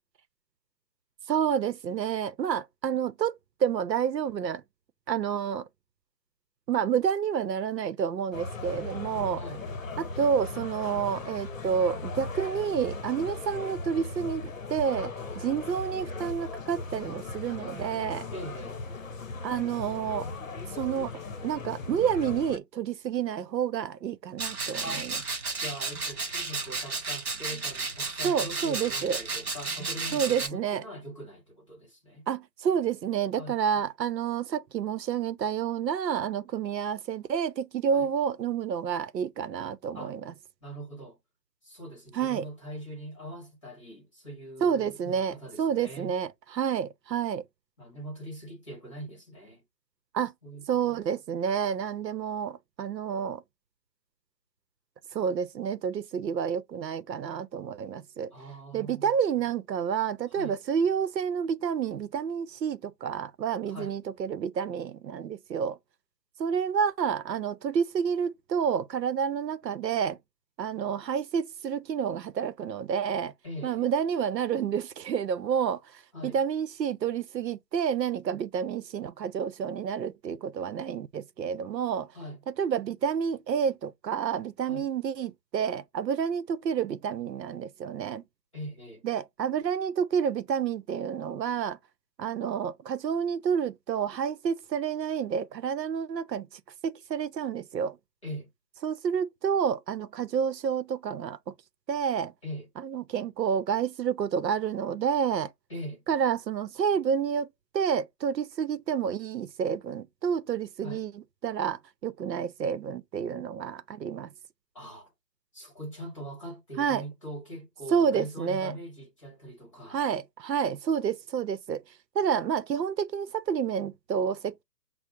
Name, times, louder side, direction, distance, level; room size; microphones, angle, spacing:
voice 1, 1.3-3.3 3.6-4.6 5.1-5.7 6.7-9.4 10.0-18.3 19.4-20.3 20.7-25.1 28.2-29.2 30.1-30.8 32.3-40.2 42.1-42.4 44.6-46.3 46.5-47.4 50.1-50.3 50.7-53.4 55.1-58.3 58.7-65.8 66.4-70.2 70.6-73.3 73.6-75.8 76.2-82.1 82.6-88.2 89.0-91.8 92.2-96.5 96.8-98.0 98.8-101.5 101.9-102.3 102.8-105.5 106.1-107.5 107.7-111.1 111.4-114.3 116.8-117.0 117.9-118.7 119.9-121.8 122.2-124.6, right 7 dB, 80° right, 0.7 m, -29 dB
sound 1, 8.3-22.6, left 3 dB, 55° left, 0.8 m, -38 dB
voice 2, 18.3-18.8 24.8-25.1 25.6-32.3 33.4-33.8 37.9-38.1 39.9-40.1 40.6-41.2 41.6-46.1 47.8-49.6 50.4-51.0 58.3-59.2 60.3-60.6 63.7-64.0 73.4-73.9 76.1-76.4 82.1-82.4 84.6-84.9 88.5-89.0 98.2-98.5 102.4-102.7 105.7-106.0 110.8-111.0 114.7-115.1 115.5-120.1, right 1 dB, 20° left, 1.1 m, -42 dB
sound 2, 24.4-30.5, right 4 dB, 40° right, 1.4 m, -33 dB
5.9 x 2.1 x 3.6 m
hypercardioid pair, 175°, 49 cm